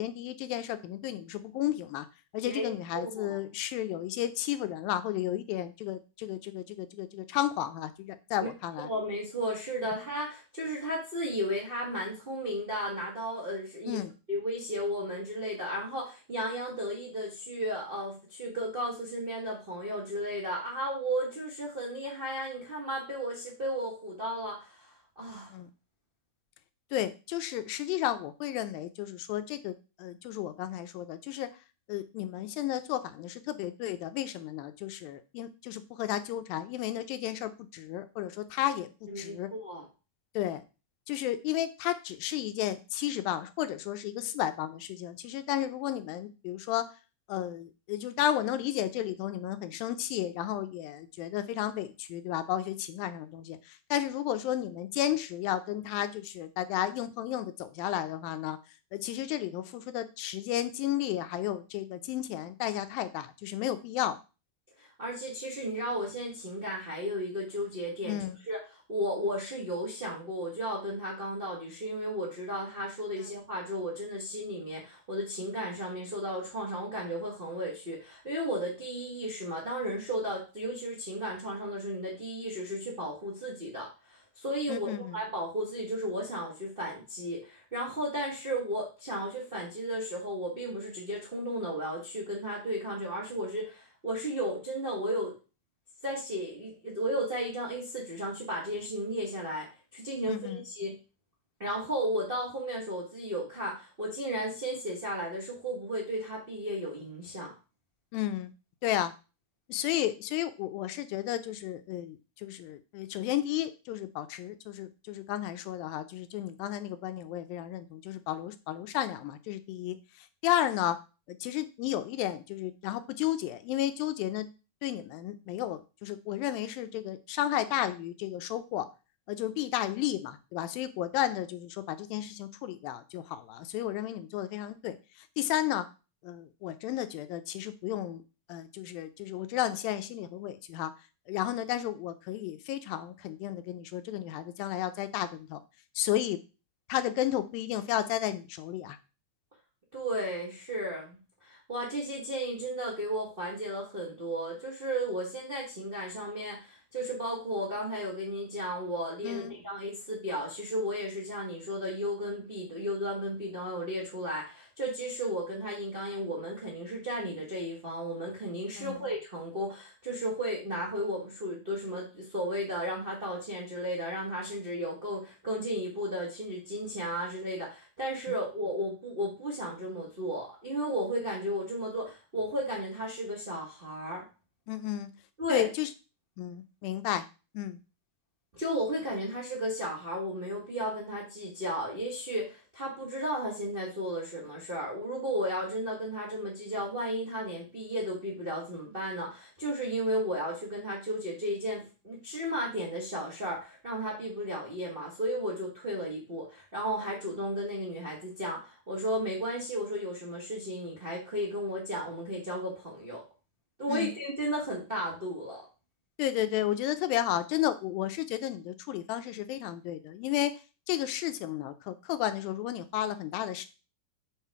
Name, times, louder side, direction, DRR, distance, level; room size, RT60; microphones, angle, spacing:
voice 1, 0.0-2.1 2.3-8.9 13.9-14.1 25.5-25.7 26.9-31.5 31.9-39.5 40.4-40.6 41.1-46.9 47.3-58.6 58.9-64.2 68.0-68.4 84.7-85.2 100.3-100.6 108.1-108.5 108.8-109.1 109.7-120.0 120.4-121.0 121.3-124.5 124.8-128.9 129.3-135.0 135.4-135.9 136.2-138.2 138.5-140.9 141.3-145.6 146.0-146.4 146.9-149.0 159.2-159.6 168.8-169.0 184.7-185.1 185.5-185.9 186.4-187.3 187.5-187.8 213.9-214.1 216.2-220.6 220.9-223.7, left 12 dB, 90° left, 11 dB, 2.4 m, -33 dB
voice 2, 2.4-3.4 8.4-8.5 8.8-14.0 14.3-25.6 39.1-39.9 64.8-68.2 68.5-68.6 68.9-95.3 96.0-99.7 99.9-100.9 101.6-107.5 149.9-184.2 185.4-185.7 188.5-213.2 213.8-215.7, equal, 65° right, -3 dB, 0.5 m, -34 dB
7.5 x 3.8 x 4.6 m, 0.31 s
omnidirectional pair, 4.0 m